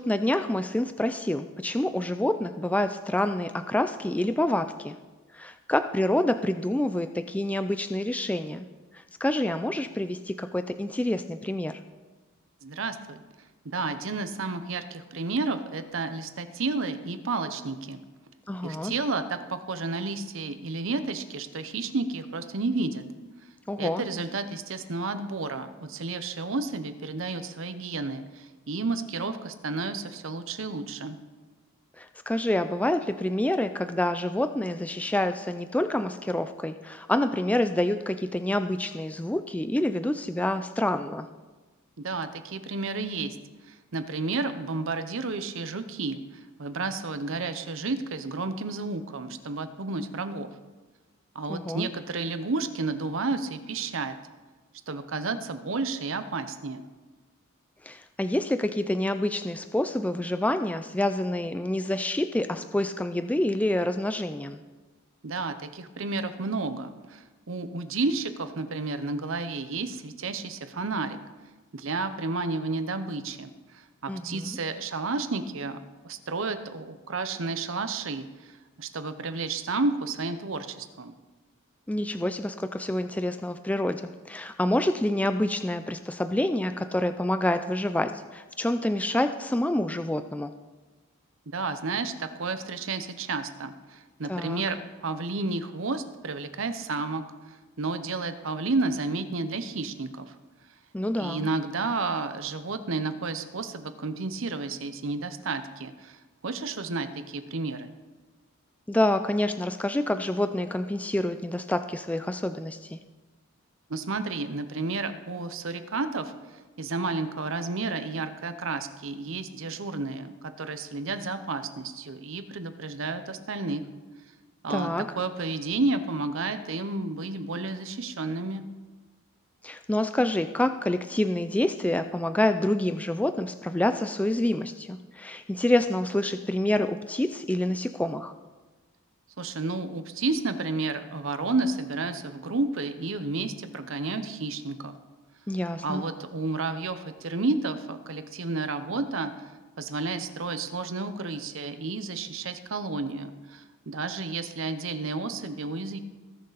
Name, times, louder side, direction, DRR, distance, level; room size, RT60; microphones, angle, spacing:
voice 1, 0.0-5.0 5.3-8.7 8.9-11.8 18.5-18.9 23.7-24.1 32.0-41.3 51.5-51.9 57.8-64.6 74.1-74.6 81.9-90.5 94.3-94.6 100.9-101.5 108.9-113.0 124.7-125.1 129.6-138.3 145.5-146.1, left 1 dB, 5° left, 9 dB, 0.3 m, -27 dB
voice 2, 12.6-13.2 13.7-18.0 18.6-23.0 23.8-31.2 42.0-43.4 43.7-50.5 51.3-54.2 54.9-56.8 65.2-71.2 71.7-75.8 76.0-81.1 91.5-97.2 97.8-100.3 101.2-107.9 113.9-116.3 116.8-123.8 124.6-124.9 125.2-128.6 139.4-144.9 145.8-149.5 149.8-156.0, right 3 dB, 60° right, 10 dB, 0.7 m, -31 dB
19.0 x 6.6 x 4.0 m, 1.2 s
head